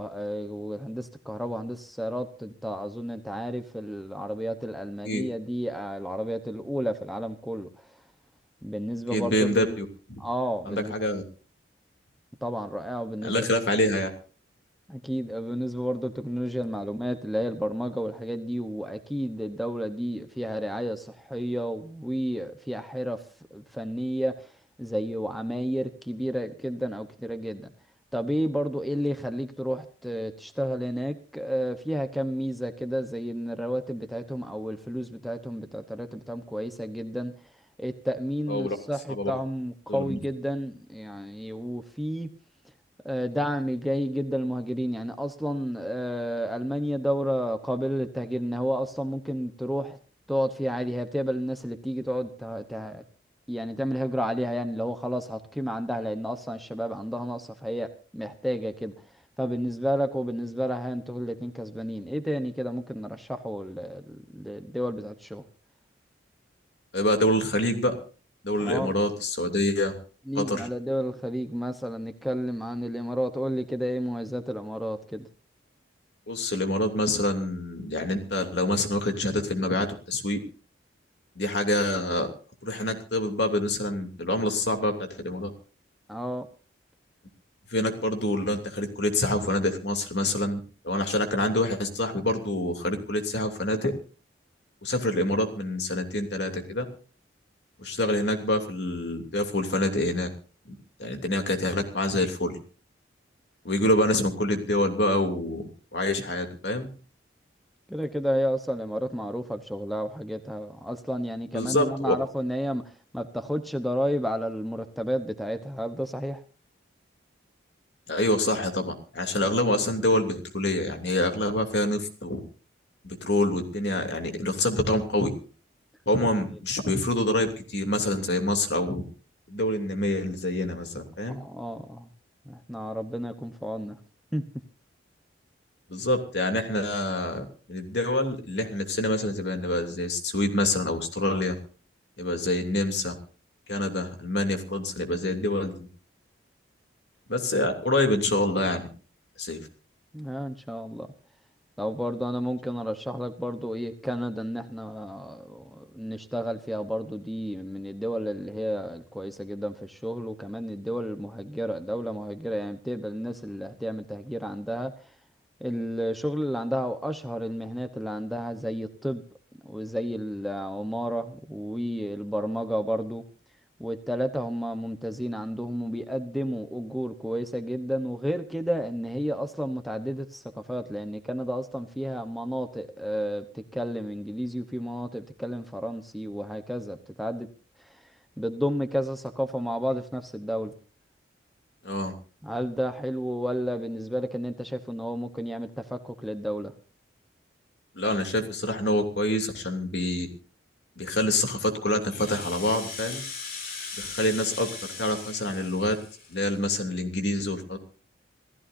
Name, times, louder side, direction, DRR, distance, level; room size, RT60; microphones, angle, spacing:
voice 1, 0.0-8.0 8.6-9.8 10.2-10.9 12.4-13.4 14.9-23.2 23.5-27.7 28.1-37.5 37.8-42.3 43.0-50.0 50.3-53.0 53.5-65.4 68.6-68.9 70.3-75.3 86.1-86.5 107.9-116.4 131.3-132.1 132.4-134.0 134.3-134.4 150.1-151.1 151.8-165.1 165.6-169.2 169.6-173.2 173.8-187.5 187.8-188.1 188.4-190.7 192.4-196.7, equal, ahead, 8 dB, 0.9 m, -31 dB
voice 2, 9.1-9.8 10.7-11.2 13.2-14.1 38.5-38.8 39.1-39.3 39.9-40.2 66.9-67.9 68.4-69.9 70.4-70.7 76.3-80.4 81.3-82.3 82.6-85.5 87.7-90.6 90.8-93.9 94.8-96.8 97.8-100.3 101.0-102.6 103.6-106.9 111.5-112.1 118.1-122.4 123.0-125.3 126.1-129.0 129.5-131.4 135.9-141.5 142.2-143.1 143.7-145.7 147.3-148.9 149.4-149.6 191.8-192.1 197.9-200.3 201.0-203.2 203.9-204.7 205.0-205.9 206.3-207.8, left 1 dB, 65° left, 5 dB, 2.9 m, -26 dB
Rattle (instrument), 201.9-206.7, left 4 dB, 45° left, 4.0 m, -39 dB
27.0 x 15.5 x 2.7 m, 0.38 s
head